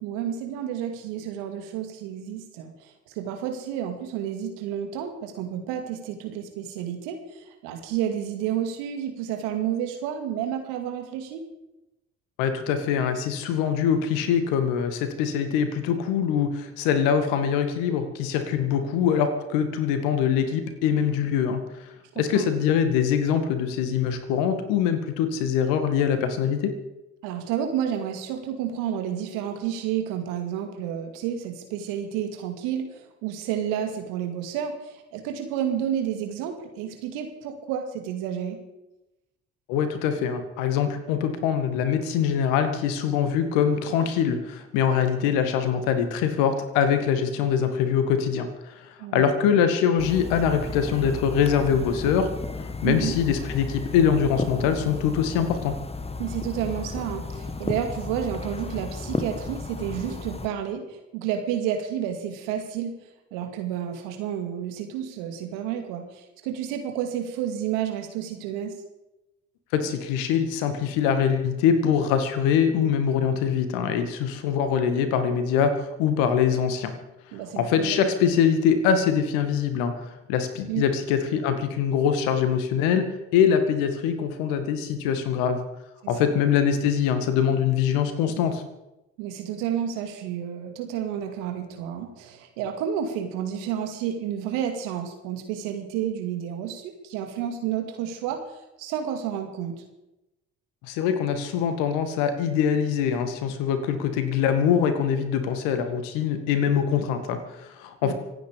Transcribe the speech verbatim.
Ouais, mais c'est bien déjà qu'il y ait ce genre de choses qui existent. Parce que parfois, tu sais, en plus, on hésite longtemps parce qu'on ne peut pas tester toutes les spécialités. Alors, est-ce qu'il y a des idées reçues qui poussent à faire le mauvais choix, même après avoir réfléchi? Ouais, tout à fait, hein, c'est souvent dû aux clichés comme, heu, cette spécialité est plutôt cool ou celle-là offre un meilleur équilibre, qui circulent beaucoup alors que tout dépend de l'équipe et même du lieu, hein. Je Est-ce que ça comprends. te dirait des exemples de ces images courantes ou même plutôt de ces erreurs liées à la personnalité? Alors, je t'avoue que moi, j'aimerais surtout comprendre les différents clichés, comme par exemple, euh, tu sais, cette spécialité est tranquille ou celle-là, c'est pour les bosseurs. Est-ce que tu pourrais me donner des exemples et expliquer pourquoi c'est exagéré? Ouais, tout à fait, hein. Par exemple, on peut prendre la médecine générale qui est souvent vue comme tranquille, mais en réalité, la charge mentale est très forte avec la gestion des imprévus au quotidien. Alors que la chirurgie a la réputation d'être réservée aux bosseurs, même si Mhm. l'esprit d'équipe et l'endurance mentale sont tout aussi importants. Mais c'est totalement ça, hein. Et d'ailleurs, tu vois, j'ai entendu que la psychiatrie, c'était juste parler, ou que la pédiatrie, bah, c'est facile. Alors que, bah, franchement, on le sait tous, euh, c'est pas vrai, quoi. Est-ce que tu sais pourquoi ces fausses images restent aussi tenaces? En fait, ces clichés ils simplifient la réalité pour rassurer ou même orienter vite, hein, et ils sont souvent relayés par les médias ou par les anciens. Bah, c'est En fait, logique. chaque spécialité a ses défis invisibles, hein. La, spi- la Mhm. psychiatrie implique une grosse charge émotionnelle et la pédiatrie confronte à des situations graves. C'est En fait, ça. même l'anesthésie, hein, ça demande une vigilance constante. Mais c'est totalement ça, je suis euh, totalement d'accord avec toi, hein. Et alors, comment on fait pour différencier une vraie attirance pour une spécialité d'une idée reçue qui influence notre choix sans qu'on s'en rende compte? C'est vrai qu'on a souvent tendance à idéaliser, hein, si on se voit que le côté glamour et qu'on évite de penser à la routine et même aux contraintes, hein. En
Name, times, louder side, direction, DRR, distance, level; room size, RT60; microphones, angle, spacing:
voice 1, 0.0-11.4 22.1-22.6 27.2-38.6 49.0-49.3 52.8-53.2 56.2-63.0 63.3-68.7 77.3-78.1 80.7-80.9 86.0-86.3 89.2-98.4 98.8-99.8 108.0-108.1, right 9 dB, 75° right, 6 dB, 2.3 m, -30 dB
voice 2, 12.4-21.6 22.2-26.7 39.7-52.3 52.8-55.8 69.7-76.9 77.6-83.1 83.3-85.6 86.1-88.6 100.8-108.1, left 7 dB, 75° left, 8 dB, 2.0 m, -23 dB
sound 1, 50.0-60.5, left 3 dB, 20° left, 1.4 m, -34 dB
25.0 x 9.3 x 5.2 m, 0.95 s
hypercardioid pair, 50°, 33 cm